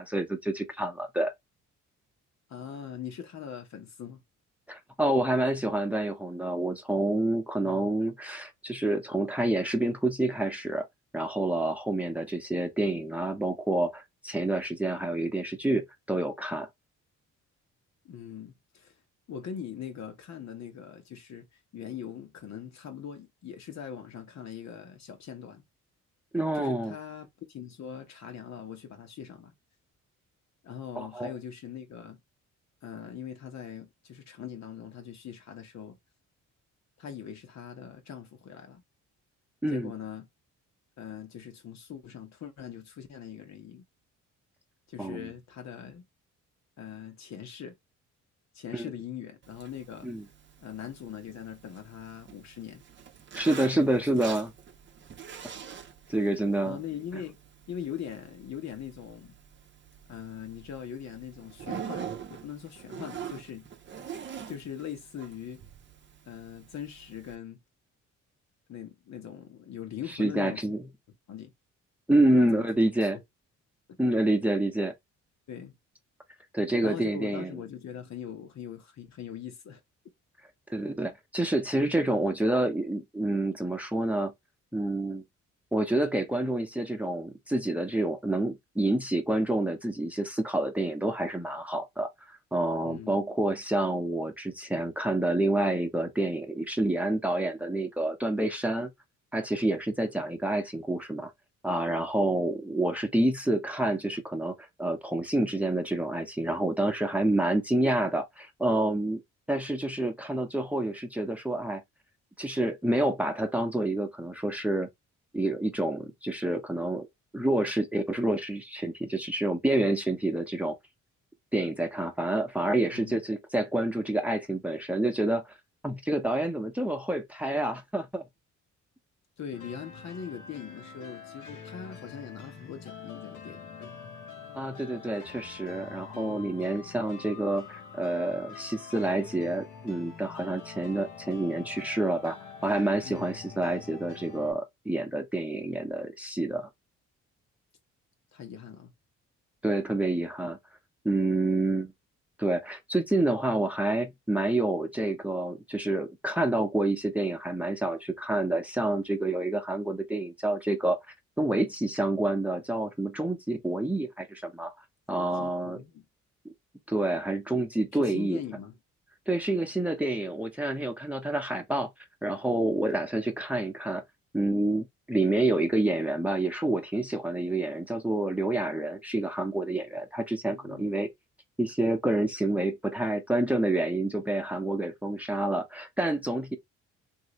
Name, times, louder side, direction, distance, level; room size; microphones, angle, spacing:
voice 1, 0.0-1.3 4.7-10.9 11.1-16.7 26.3-26.9 30.9-31.3 39.6-39.9 45.0-45.3 48.7-48.9 50.0-50.2 53.3-54.5 56.1-56.8 70.2-70.8 72.1-73.2 74.0-74.9 76.5-77.5 80.7-84.3 84.7-85.2 85.7-98.9 99.3-101.3 101.6-109.2 109.5-111.8 112.4-114.9 115.3-117.1 117.3-120.8 121.5-125.5 125.8-128.2 134.6-142.4 142.6-146.7 149.6-150.6 151.0-151.9 152.4-161.0 161.4-164.7 165.1-165.8 166.9-168.4 169.3-171.9 172.2-174.0 174.3-181.1 181.6-186.6, right 1 dB, 5° right, 0.9 m, -28 dB
voice 2, 2.5-4.2 7.6-7.9 18.0-18.9 19.3-21.5 21.7-25.6 26.5-29.5 30.6-32.2 32.8-36.0 37.0-38.8 39.7-40.3 41.0-43.8 44.9-46.0 46.8-47.7 48.5-50.1 50.6-52.8 53.7-54.3 56.6-57.4 57.7-59.4 60.1-63.7 64.5-65.6 66.3-67.6 68.7-70.6 71.3-71.5 72.3-72.6 73.1-73.2 75.5-75.8 76.8-79.8 92.8-93.2 102.3-102.5 122.9-123.2 129.4-133.9 136.1-136.4 143.0-143.4 148.3-148.9 165.1-166.0 167.9-168.8 180.5-180.8, left 8 dB, 60° left, 1.1 m, -41 dB
Zipper (clothing), 49.4-67.4, right 7 dB, 40° right, 0.7 m, -45 dB
sound 1, 129.5-144.5, left 6 dB, 90° left, 1.1 m, -45 dB
3.1 x 2.7 x 3.0 m
cardioid pair, 90°, 30 cm